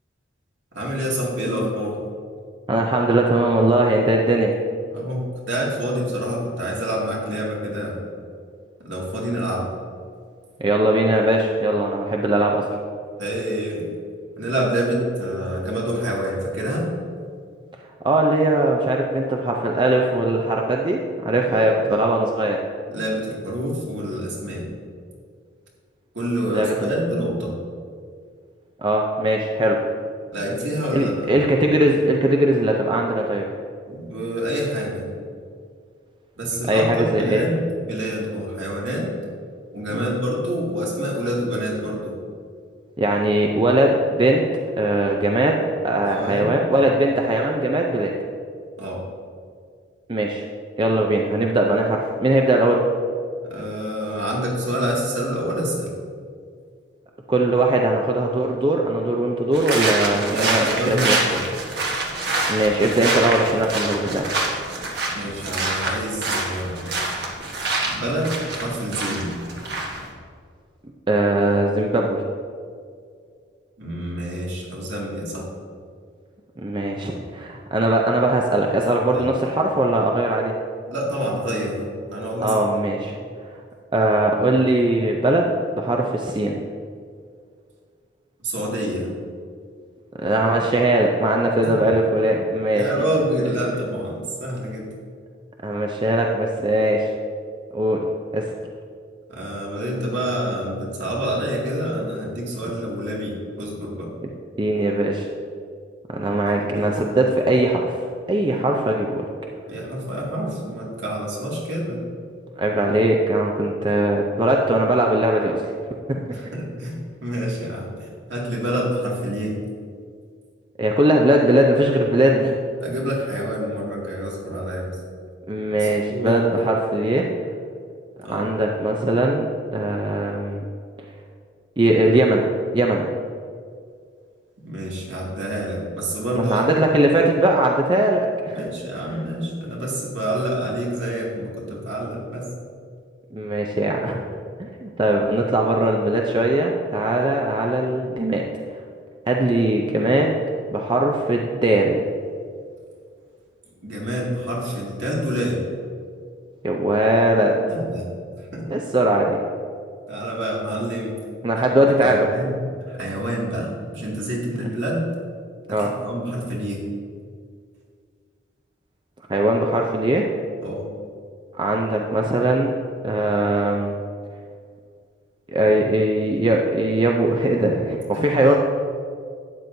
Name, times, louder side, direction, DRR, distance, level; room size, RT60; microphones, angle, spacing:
voice 1, 0.7-2.0 4.9-8.0 8.8-9.7 13.2-13.9 14.4-16.9 21.4-22.0 22.9-24.7 26.1-27.6 30.3-31.4 33.9-35.1 36.4-39.1 39.7-42.1 46.0-46.5 48.8-49.1 53.4-55.9 60.3-61.4 65.1-66.9 67.9-69.4 73.8-75.5 79.1-79.3 80.9-82.5 83.0-83.1 88.4-89.1 91.6-91.9 92.7-94.9 99.3-104.1 106.3-107.0 109.7-112.0 116.3-119.6 122.8-125.0 125.7-126.7 128.2-128.5 134.6-136.7 138.5-142.5 153.8-155.6 157.7-158.0 158.4-158.7 160.1-161.1 161.7-165.0 165.7-166.9 170.6-170.9 178.1-178.6, equal, 75° right, -4 dB, 2.3 m, -27 dB
voice 2, 2.7-4.5 10.6-12.7 18.0-22.6 26.5-26.9 28.8-29.9 30.9-33.5 36.7-37.4 39.9-40.1 43.0-44.5 44.8-48.1 50.1-50.4 50.8-52.9 57.3-61.2 62.5-64.2 71.1-72.2 76.6-80.5 82.4-83.1 83.9-86.6 90.2-92.9 95.6-97.1 97.7-98.1 98.3-98.5 104.2-104.3 104.6-105.3 106.1-108.0 108.3-109.2 112.6-115.7 116.1-116.4 120.8-122.6 125.5-127.3 128.3-130.7 131.8-133.1 136.3-138.6 143.3-148.5 149.3-150.4 150.7-152.0 156.6-157.6 158.7-159.4 161.4-162.3 165.7-166.0 169.3-170.3 171.6-172.8 173.0-173.9 175.5-178.6, right 1 dB, 25° right, 1 dB, 0.5 m, -20 dB
sound 1, 59.5-70.1, right 2 dB, 60° right, 1.4 m, -26 dB
12.0 x 9.1 x 2.7 m, 2.1 s
head